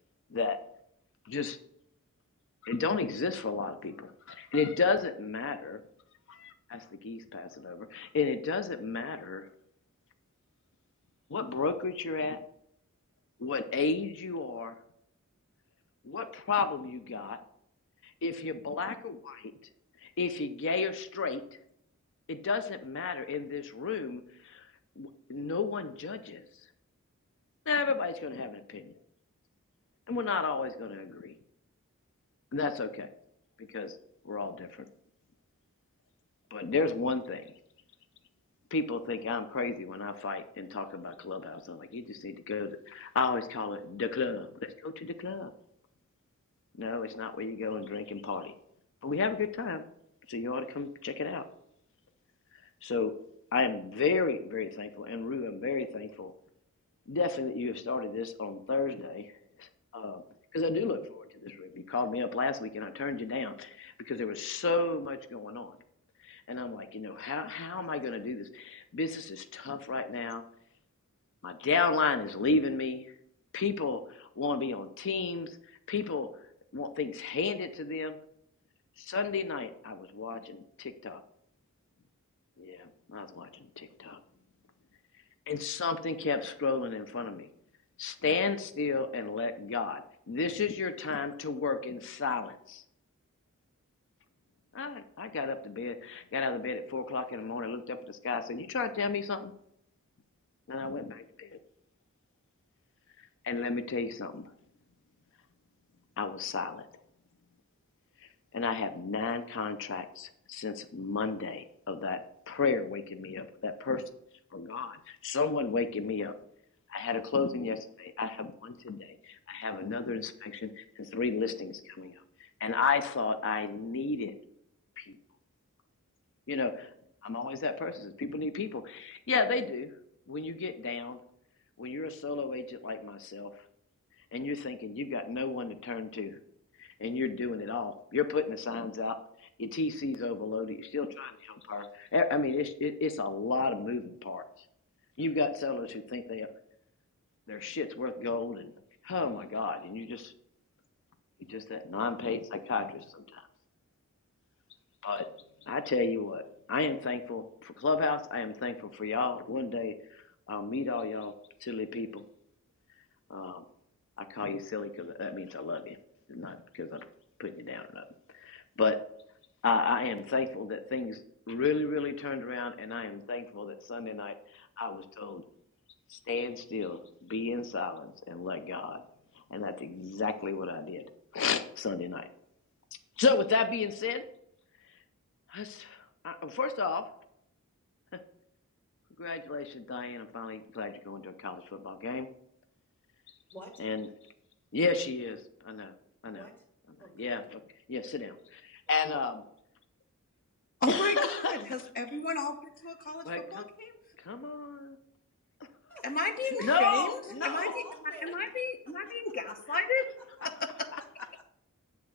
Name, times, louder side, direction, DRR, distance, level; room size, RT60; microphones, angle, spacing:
voice 1, 1.3-1.6 2.6-5.8 6.3-9.5 11.3-12.4 13.4-14.7 16.0-17.4 18.0-19.5 20.0-21.4 22.3-24.7 25.0-26.4 27.7-28.9 30.1-31.3 32.5-33.1 33.6-34.0 34.2-34.7 36.5-37.4 38.7-45.5 46.8-48.5 49.0-49.8 50.3-51.4 52.8-53.1 53.5-56.3 57.1-59.3 59.6-60.2 60.5-65.7 66.2-70.4 71.4-73.1 73.5-75.6 75.9-76.3 76.7-78.2 79.0-81.2 82.6-84.2 85.5-87.5 88.0-92.8 94.7-99.5 100.7-101.6 103.4-104.5 106.2-106.8 108.5-112.2 112.5-114.0 114.5-116.3 116.9-124.3 125.0-125.2 126.5-126.9 127.2-129.9 130.3-131.2 131.8-133.5 134.3-136.4 136.8-139.2 139.6-144.4 145.2-146.5 147.5-148.7 149.0-150.3 151.5-153.4 155.0-155.3 155.7-156.4 156.7-161.3 161.6-162.2 163.3-163.6 164.2-166.0 166.3-167.0 167.4-168.0 168.3-169.0 169.6-171.2 171.5-175.4 176.1-179.0 179.5-182.2 183.2-184.2 185.5-187.0 189.2-192.3 193.8-194.1 194.7-195.9 196.2-196.5 197.1-197.6 197.9-199.4 200.9-201.5 203.2-203.7 204.2-205.0 206.6-207.7 208.3-208.4 210.9-211.0, left 4 dB, 55° left, 10 dB, 0.5 m, -33 dB
voice 2, 193.5-193.8 196.3-196.6 197.0-197.4 198.9-199.0 205.9-206.0 206.5-206.7 207.2-208.5 208.9-209.9 210.2-210.5 210.8-211.4, equal, 10° left, 2 dB, 1.4 m, -49 dB
voice 3, 200.8-202.6 202.8-204.0 206.0-207.2 207.4-207.7 208.2-210.1 210.4-210.7, left 3 dB, 40° left, 7 dB, 0.9 m, -33 dB
9.5 x 3.5 x 6.3 m, 0.72 s
head